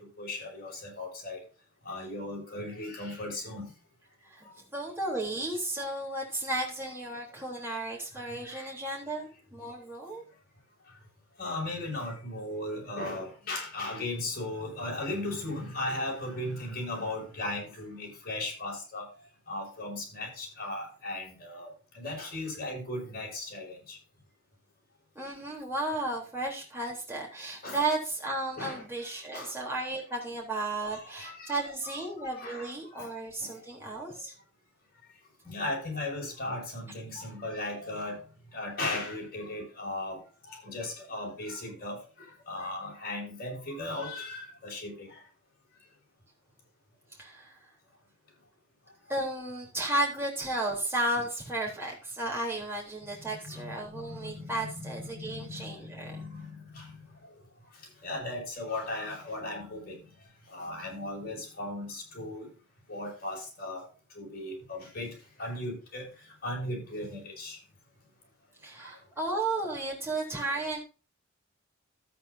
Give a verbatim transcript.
to push uh, yourself outside uh, your currently comfort zone. Totally. So, what's next on your culinary exploration agenda? More raw? Uh, maybe not more. Uh, again, so uh, again too soon. I have uh, been thinking about trying to make fresh pasta uh, from scratch, uh, and uh, that feels like a good next challenge. Mm-hmm. Wow, fresh pasta. That's um ambitious. So, are you talking about fettuccine, ravioli, or something else? Yeah, I think I will start something simple like uh, uh, tabulated, uh, just a basic dough, uh, and then figure out the shaping. Um, tagliatelle sounds perfect. So, I imagine the texture of homemade pasta is a game changer. Yeah, that's uh, what I what I'm hoping. Uh, I'm always found store bought pasta to be a bit unut- unutilitarian. Oh, utilitarian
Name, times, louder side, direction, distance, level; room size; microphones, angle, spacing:
voice 1, 0.2-1.4 1.9-3.6 8.5-8.7 11.4-19.1 19.5-24.0 27.6-27.8 28.6-28.8 29.3-29.5 30.8-31.6 31.8-32.0 32.4-32.7 33.0-33.1 33.4-33.5 35.4-38.2 38.5-42.0 42.5-45.1 53.5-53.7 54.1-56.9 58.0-60.0 60.5-62.5 62.9-63.8 64.2-65.1 65.4-66.1 66.4-67.6 68.8-68.9, left 2 dB, 45° left, 6.2 m, -37 dB
voice 2, 4.2-10.2 25.2-34.3 47.2-47.7 49.1-56.2 68.6-70.8, right 2 dB, 10° right, 3.6 m, -34 dB
13.5 x 8.9 x 2.7 m
head